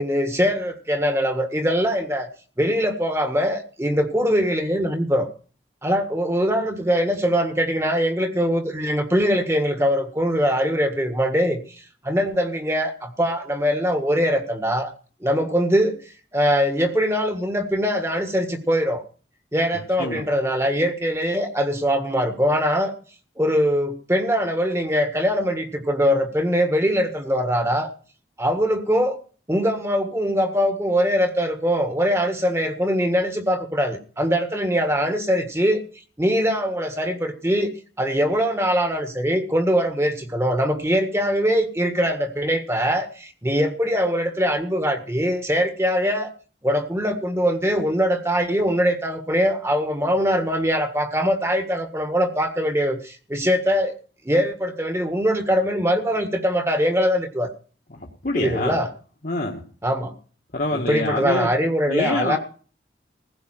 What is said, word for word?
இந்த சேர்றதுக்கு என்ன நிலைமை இதெல்லாம் இந்த வெளியில போகாம இந்த கூடுகைகளையே நண்பரும். ஆனா உதாரணத்துக்கு என்ன சொல்லுவாருன்னு கேட்டீங்கன்னா, எங்களுக்கு எங்க பிள்ளைகளுக்கு எங்களுக்கு அவர் கூடுகிற அறிவுரை எப்படி இருக்குமாண்டே, அண்ணன் தம்பிங்க அப்பா நம்ம எல்லாம் ஒரே ரத்தம்டா. நமக்கு வந்து அஹ் எப்படினாலும் முன்ன பின்ன அதை அனுசரிச்சு போயிடும். என் ரத்தம் நிச்சயமா. அப்படின்றதுனால இயற்கையிலேயே அது சுவாபமா இருக்கும். ஆனா ஒரு பெண்ணானவள் நீங்க கல்யாணம் பண்ணிட்டு கொண்டு வர்ற பெண்ணு வெளியில இடத்துல இருந்து வர்றாடா, அவளுக்கும் உங்க அம்மாவுக்கும் உங்க அப்பாவுக்கும் ஒரே ரத்தம் இருக்கும், ஒரே அனுசரணை இருக்கும்னு நீ நினைச்சு பார்க்க கூடாது. அந்த இடத்துல நீ அதை அனுசரிச்சு நீ தான் அவங்கள சரிப்படுத்தி அது எவ்வளவு நாளானாலும் சரி கொண்டு வர முயற்சிக்கணும். நமக்கு இயற்கையாகவே இருக்கிற அந்த பிணைப்ப நீ எப்படி அவங்களிடத்துல அன்பு காட்டி செயற்கையாக உனக்குள்ள கொண்டு வந்து உன்னோட தாயையும் உன்னுடைய தகப்பனையும் அவங்க மாமனார் மாமியாரை பார்க்காம தாய் தகப்பனை போல பார்க்க வேண்டிய விஷயத்த ஏற்படுத்த வேண்டியது உன்னோட கடமைன்னு மருமகள் திட்ட மாட்டார், எங்களை தான் திட்டுவார். அப்படியா? புரியுதுங்களா? ஆ, ஆமா. பரவாயில்லையே. அது இப்படிப்பட்டதான அறிவுரைகளை ஏன் அழ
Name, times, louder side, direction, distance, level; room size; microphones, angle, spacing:
voice 1, 0.0-2.3 2.6-5.3 5.8-14.9 15.2-16.0 16.3-19.0 19.5-22.9 23.4-27.9 28.4-29.2 29.5-35.8 36.2-37.7 38.0-46.3 46.6-53.9 54.3-57.5 58.4-58.9 59.8-60.1 60.7-62.4, equal, 15° right, 1.6 m, -22 dB
voice 2, 57.9-58.7 59.2-59.6 60.5-61.5 61.9-62.4, left 2 dB, 50° left, 1.7 m, -26 dB
16.0 x 5.5 x 9.1 m
head